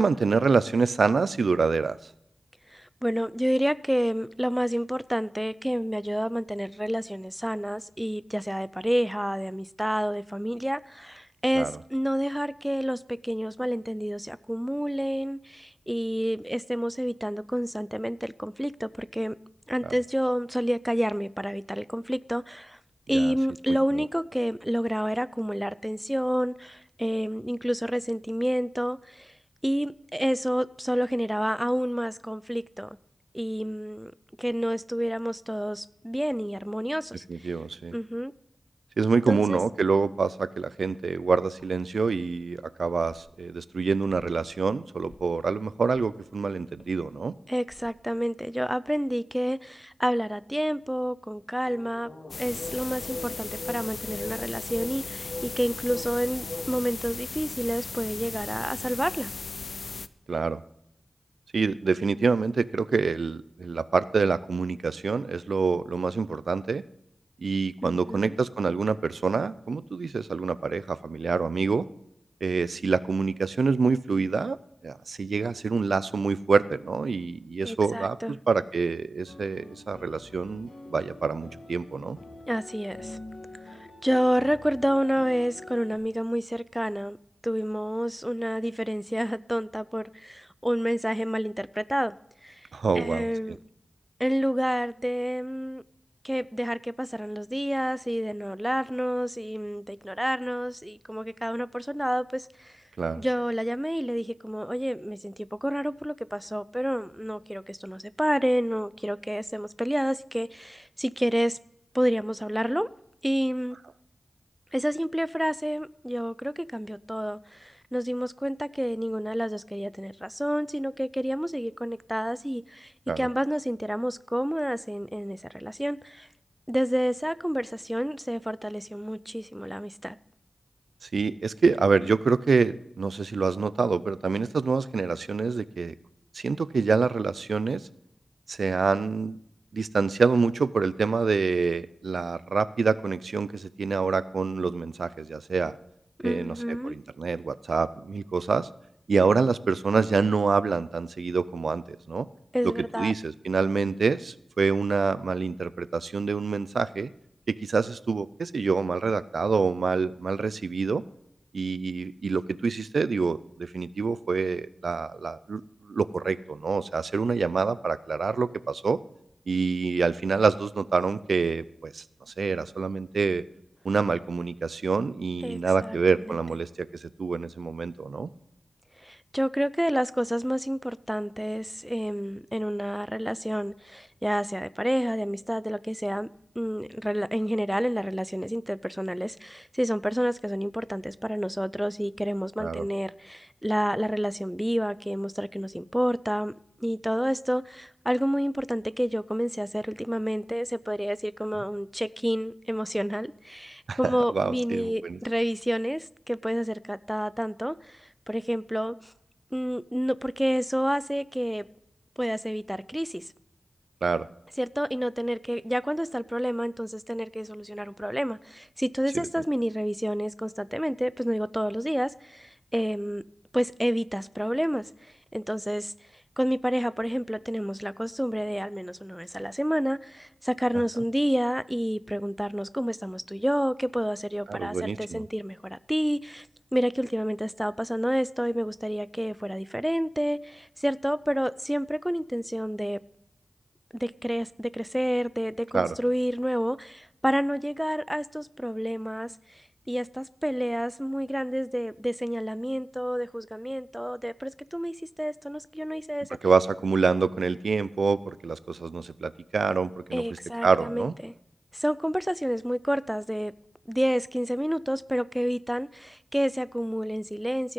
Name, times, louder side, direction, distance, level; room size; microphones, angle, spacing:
voice 1, 0.0-2.0 11.6-11.7 23.1-23.3 23.7-23.8 37.3-37.9 39.0-47.3 60.3-60.6 61.5-66.8 67.4-71.8 72.4-74.6 74.8-82.2 92.7-93.3 103.0-103.2 123.1-123.3 131.0-135.9 136.3-137.8 138.5-139.4 139.7-145.8 146.2-148.7 149.1-152.3 152.6-157.1 157.5-161.0 161.5-169.0 169.5-173.4 173.8-178.3 192.6-192.8 203.9-205.2 214.0-214.3 219.1-219.3 234.5-235.2 245.7-246.0 256.4-260.2 260.6-261.1, right 4 dB, 90° right, 0.4 m, -26 dB
voice 2, 2.7-19.4 19.7-22.8 23.1-29.3 29.6-32.9 33.3-34.1 34.4-37.2 37.9-38.3 39.3-39.6 47.5-52.1 52.4-59.3 67.8-68.4 77.6-78.4 82.5-83.2 83.7-87.2 87.4-92.2 92.4-92.6 93.0-93.6 94.2-95.8 96.2-102.7 103.2-111.6 111.9-112.9 113.2-113.8 114.7-126.3 126.7-130.2 146.2-147.0 152.5-153.1 175.4-176.0 179.0-186.3 186.6-196.5 196.8-209.1 209.5-211.6 212.2-213.2 214.6-223.2 223.5-224.9 225.3-225.9 226.4-236.5 236.7-243.0 243.9-249.3 249.9-256.3 260.1-261.3 261.7-263.5 263.9-267.7, equal, 5° right, 0.4 m, -29 dB
sound 1, 41.6-41.7 43.1-43.2 44.1-44.6 45.0-45.5 45.9-46.1 46.8-46.9 47.7-48.0 51.7-56.8, left 2 dB, 40° left, 0.9 m, -41 dB
sound 2, 52.3-60.1, left 4 dB, 85° left, 0.4 m, -37 dB
Emotional Spiritual Soundtrack - Respect, 79.3-86.0, left 2 dB, 65° left, 1.8 m, -46 dB
16.0 x 6.3 x 5.4 m
wide cardioid pair, 95°, 0 cm